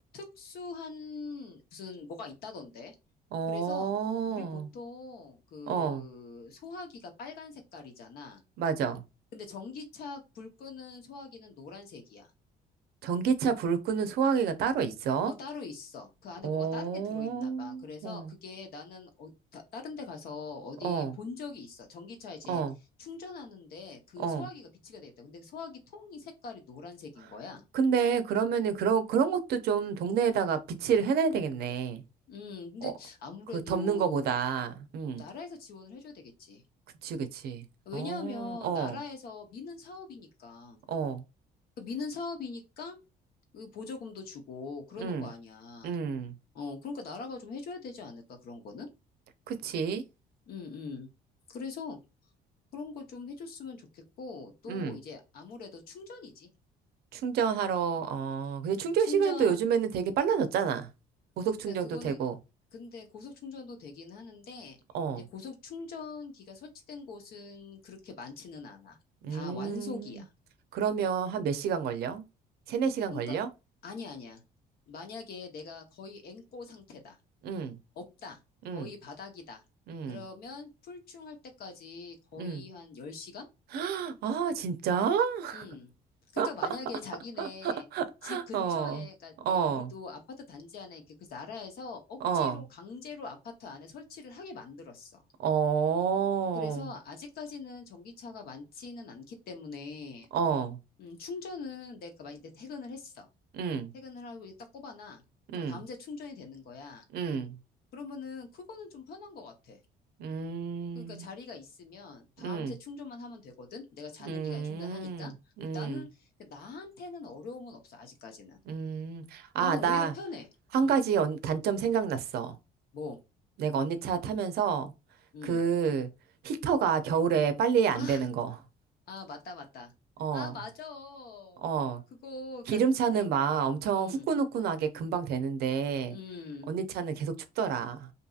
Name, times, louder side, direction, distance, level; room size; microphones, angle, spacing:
voice 1, 0.1-2.9 3.5-3.9 4.3-8.4 9.3-12.3 15.3-22.6 23.0-27.6 32.3-34.4 35.2-36.6 37.8-40.8 41.8-43.0 43.5-46.0 46.5-48.9 50.5-51.1 51.5-52.0 52.7-56.5 58.8-59.6 61.7-62.2 62.7-64.8 65.1-69.0 69.3-70.3 73.1-73.4 73.8-74.4 74.9-77.2 78.0-78.4 78.7-79.6 80.1-83.5 85.5-85.9 86.3-87.8 88.2-90.2 90.5-95.2 96.5-100.3 101.0-103.3 103.9-105.2 105.5-107.0 107.9-109.8 110.9-115.3 115.6-118.6 119.6-120.5 120.7-120.9 122.9-123.2 125.3-125.6 127.9-128.2 129.1-129.9 130.3-131.6 132.2-132.8 133.1-133.2 133.9-134.3 136.1-136.7, left 4 dB, 65° left, 0.8 m, -43 dB
voice 2, 3.3-4.7 5.7-6.0 8.6-9.0 13.0-15.3 16.4-18.3 20.8-21.2 22.5-22.7 24.2-24.5 27.7-32.0 32.8-32.9 33.5-35.2 37.0-37.7 37.9-39.0 40.9-41.2 45.0-45.3 45.8-46.4 49.5-50.0 54.7-55.0 57.1-60.9 61.4-62.4 64.9-65.2 69.2-70.2 70.7-72.2 72.7-73.5 77.4-77.8 78.6-78.9 79.9-80.2 82.4-82.6 83.7-85.6 86.4-86.5 87.4-89.1 89.4-89.9 92.2-92.6 95.4-96.9 100.3-100.8 103.5-103.9 105.5-105.8 107.1-107.6 110.2-111.3 112.4-112.7 114.2-116.1 118.7-120.1 120.7-122.6 123.6-124.9 125.4-126.1 126.4-128.6 130.2-130.5 131.6-132.0 132.7-136.2 136.7-138.1, right 6 dB, 70° right, 0.5 m, -29 dB
2.7 x 2.6 x 2.3 m
cardioid pair, 110°, 17 cm